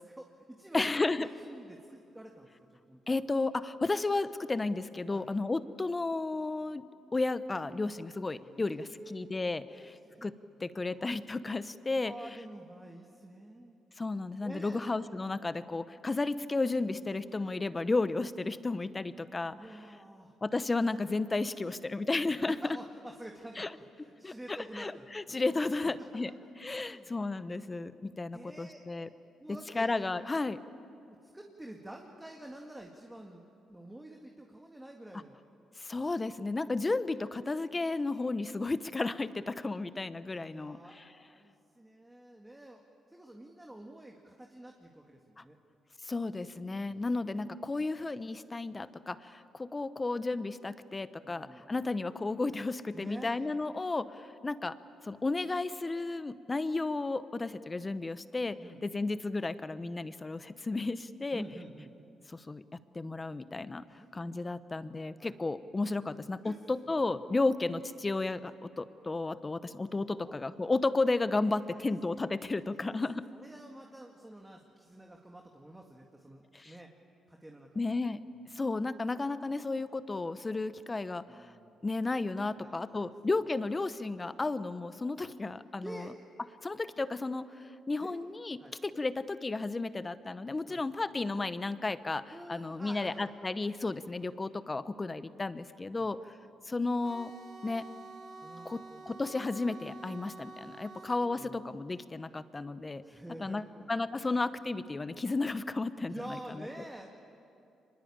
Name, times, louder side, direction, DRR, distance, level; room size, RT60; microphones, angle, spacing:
voice 1, 0.0-0.9 1.2-3.0 5.1-5.3 8.4-9.3 9.7-10.3 10.9-11.1 12.0-13.8 14.4-14.8 19.5-20.3 22.3-25.1 25.8-26.1 26.8-27.1 28.3-28.8 29.4-29.9 31.2-35.4 40.3-42.8 43.1-45.6 46.7-47.1 51.2-51.7 52.9-53.3 58.6-58.8 61.3-61.9 63.9-64.1 65.2-65.4 66.4-66.6 67.1-67.3 70.0-70.7 71.4-71.9 72.6-73.0 73.3-76.9 77.3-77.7 78.3-78.5 81.3-81.7 82.5-83.1 85.8-86.1 88.0-88.2 88.6-88.7 90.7-90.8 92.3-93.3 95.9-96.1 98.4-99.2 100.9-101.1 101.3-101.6 103.0-103.9 106.1-107.1, right 1 dB, 10° right, 1 dB, 2.0 m, -49 dB
voice 2, 0.7-1.3 3.1-6.8 7.1-9.9 10.2-10.3 10.6-12.1 14.0-19.5 20.4-22.6 23.6-23.7 24.2-26.3 26.6-29.1 29.5-30.6 35.8-41.0 46.0-54.7 55.0-61.4 62.3-62.6 62.9-63.8 64.1-73.2 76.5-76.7 77.8-78.2 78.5-81.5 81.8-86.0 86.6-87.4 87.9-92.2 92.5-96.2 96.7-97.3 97.6-97.8 98.6-103.0 103.4-106.4, left 3 dB, 25° left, 14 dB, 0.9 m, -33 dB
sound 1, 97.0-101.2, right 3 dB, 50° right, 3.3 m, -48 dB
24.0 x 21.0 x 8.8 m, 2.7 s
cardioid pair, 75°, 0 cm